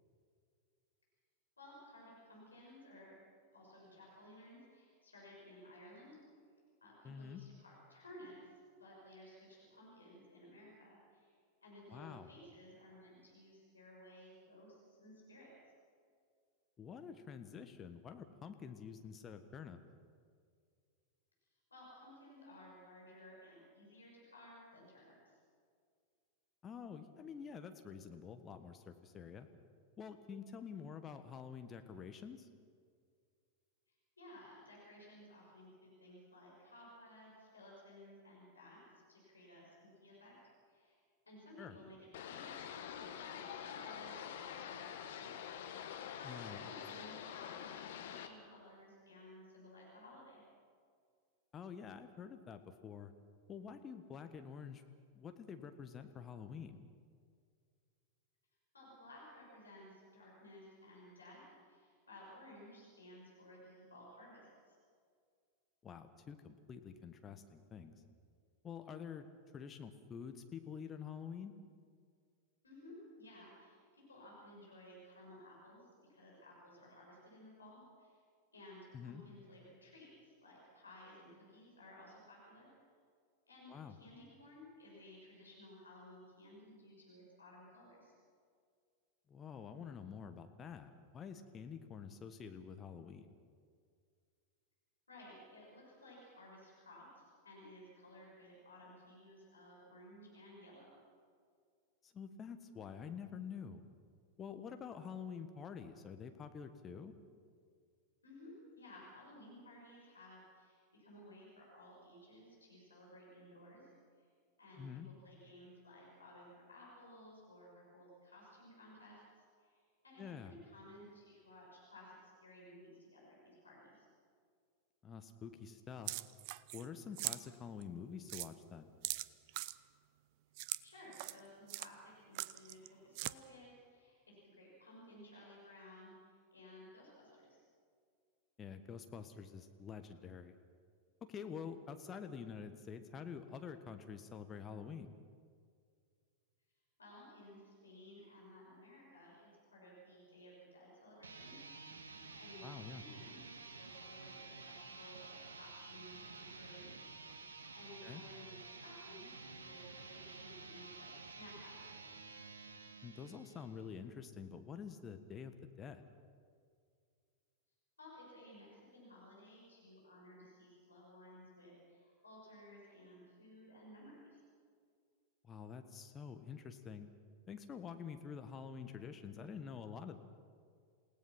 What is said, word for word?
Well, carving pumpkins, or also jack-o'-lanterns, started in Ireland. Uh, people Mm-hmm. used to carve turnips, but later switched to pumpkins in America. And the glowing Wow. faces are meant to scare away ghosts and spirits. What a transition. Why were pumpkins used instead of turnips? Well, pumpkins are larger and easier to carve than turnips. Oh, y- I mean, yeah, that's reasonable. A lot more surface area. Well, can you tell me more about Halloween decorations? Yeah, decorations often include things like cobwebs, skeletons, and bats to create a spooky effect. And some Sure. people make adjustments like adding lights or colors to fit the decoration. And Right. sometimes people use different colors and symbolize the holiday. Oh, yeah, I've heard of that before. Well, why do black and orange, what do they represent for Halloween? Well, black represents darkness and death, while orange stands for the fall harvests. Wow, two completely contrasting things. Well, are there traditional foods people eat on Halloween? Hmm. Yeah, people often enjoy caramel apples because apples are harvested in the fall, and Hmm. pumpkin flavored treats like pies and cookies are also popular. And Wow. candy corn is a traditional Halloween candy due to its autumn colors. Whoa, I want to know more about that. Why is candy corn associated with Halloween? Right, it looks like harvest crops and is colored with autumn hues of orange and yellow. So that's why I never knew. Well, what about Halloween parties? Are they popular too? Hmm. Yeah, Halloween parties have become a way for all ages to celebrate indoors, and people Hmm. play games like bobbing for apples or hold costume contests. And it's pretty Yeah. common to watch classic scary movies together at these parties. Ah, spooky stuff. What are some classic Halloween movies to watch then? Sure, so some classics include Hocus Pocus, It's the Great Pumpkin, Charlie Brown, and Ghostbusters. Yeah, Ghostbusters is legendary. Okay, well, outside of the United States, how do other countries celebrate Halloween? Well, in Spain and Latin America, it's part of the Day of the Dead celebration. And in Wow, yeah. Japan, people celebrate the festival of costumes and parades. And in Okay. Ireland and Scotland, people traditionally eat like snack apples. Mm, those all sound really interesting, but what is the Day of the Dead? Well, it's a Mexican holiday to honor deceased loved ones with altars and food and memories. Wow, that's so interesting. Thanks for walking me through the Halloween traditions. I didn't know a lot of them.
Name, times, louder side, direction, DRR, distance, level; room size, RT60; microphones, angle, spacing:
voice 1, 1.6-3.2 3.5-6.1 6.8-11.3 11.6-15.5 21.7-25.4 34.2-38.8 39.1-40.3 40.7-41.0 41.3-42.7 42.9-45.3 46.2-50.4 58.7-64.8 72.6-78.2 78.5-82.7 83.5-88.1 95.1-100.9 108.2-113.9 114.2-114.3 114.6-119.2 119.6-124.1 130.8-137.6 147.0-151.6 152.4-156.9 157.7-162.0 168.0-174.4, left 1 dB, 75° left, -3 dB, 6.3 m, -57 dB
voice 2, 7.0-7.4 11.9-12.3 16.8-19.8 26.6-29.5 30.0-32.5 41.6-41.8 46.2-46.6 51.5-53.1 53.5-54.8 55.1-56.8 65.8-68.0 68.6-69.3 69.5-71.5 78.9-79.2 83.7-83.9 89.3-93.3 102.0-103.8 104.4-107.1 114.8-115.1 120.2-120.5 125.0-126.1 126.7-128.9 138.6-140.6 141.2-145.1 152.6-153.0 158.0-158.2 163.0-166.0 175.4-177.1 177.5-180.2, left 7 dB, 25° left, 7 dB, 1.4 m, -48 dB
sound 1, 42.1-48.3, left 9 dB, 55° left, 1.5 m, -46 dB
sound 2, 126.1-126.9 127.2-127.4 127.8-127.9 128.3-128.5 129.0-129.8 130.6-130.8 131.1-131.4 131.7-131.9 132.3-132.9 133.2-133.3, right 18 dB, 45° right, 0.5 m, -41 dB
sound 3, 151.1-163.9, right 3 dB, 75° right, 1.5 m, -52 dB
28.0 x 17.5 x 6.0 m, 2.1 s
figure-of-eight pair, 90°, 0 cm